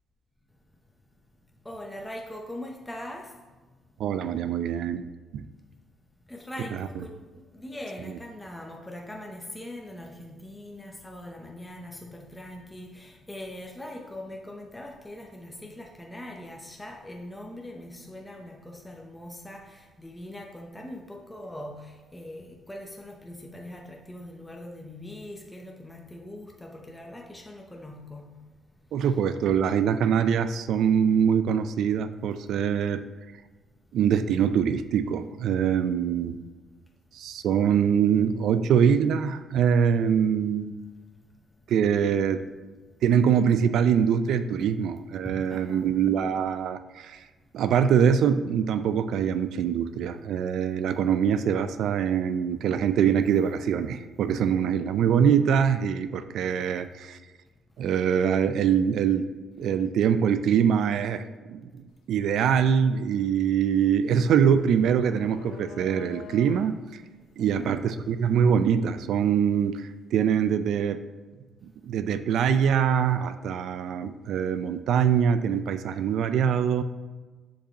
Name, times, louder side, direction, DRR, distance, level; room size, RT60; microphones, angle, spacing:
voice 1, 1.6-3.3 6.3-7.2 7.5-28.4 29.0-29.1 42.1-42.2 44.6-44.8 45.3-45.9 67.4-67.9, left 1 dB, 10° left, 0 dB, 0.6 m, -41 dB
voice 2, 4.0-5.1 5.3-5.4 28.9-33.0 33.9-36.4 37.1-40.7 41.7-42.4 43.0-47.2 47.5-57.2 57.8-59.3 59.6-61.2 61.5-67.0 67.4-71.0 71.6-76.8, right 8 dB, 75° right, 11 dB, 0.3 m, -24 dB
sound 1, 61.9-62.1 62.5-69.5, left 8 dB, 85° left, 0.5 m, -47 dB
6.8 x 5.2 x 2.9 m, 1.3 s
cardioid pair, 90°, 0 cm